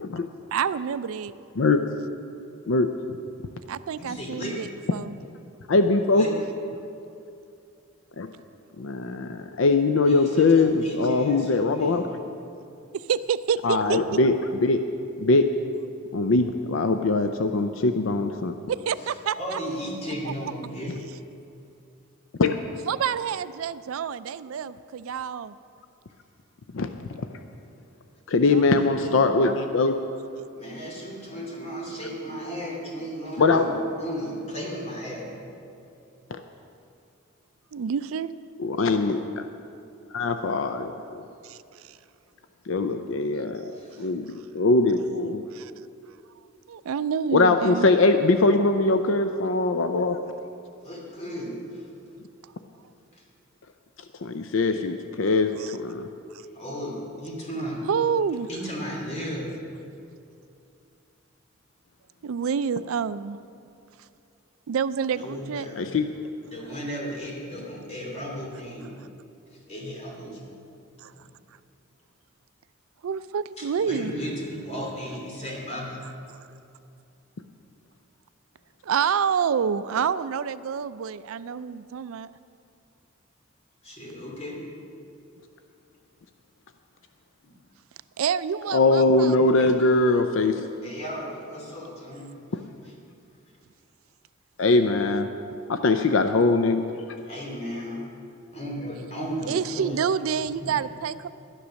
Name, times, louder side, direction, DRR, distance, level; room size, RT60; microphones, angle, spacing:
voice 1, 0.5-1.3 3.7-5.2 12.9-14.0 18.7-19.6 20.2-20.5 22.9-25.5 28.5-29.6 37.7-38.3 41.4-41.6 41.9-42.0 45.5-45.7 46.7-47.9 55.6-55.8 57.9-58.5 62.2-63.4 64.7-65.7 71.0-71.1 73.0-74.1 78.8-82.3 88.2-89.5 99.5-101.3, right 7 dB, 90° right, 15 dB, 0.4 m, -28 dB
voice 2, 4.0-4.6 6.1-6.3 10.0-12.1 19.0-21.0 30.5-35.3 43.7-44.1 50.8-51.8 56.5-57.8 58.5-59.5 65.1-65.9 66.5-68.9 69.7-70.4 71.1-71.2 73.6-76.0 83.8-84.6 87.4-87.5 90.8-92.3 92.8-92.9 97.2-98.1 98.5-100.0 100.4-100.7, equal, 35° left, -2 dB, 2.9 m, -35 dB
voice 3, 5.7-6.3 8.2-8.3 8.8-12.1 13.6-14.3 14.6-14.8 15.2-15.5 16.1-18.5 22.4-22.6 26.7-26.9 27.1-27.3 28.3-29.9 33.4-33.6 36.3-36.4 38.6-39.4 40.1-41.0 42.7-45.4 47.3-50.2 54.2-56.1 65.8-66.1 88.7-90.6 94.6-95.3 95.7-96.8, left 3 dB, 70° left, 8 dB, 0.5 m, -22 dB
11.5 x 9.9 x 6.3 m, 2.6 s
head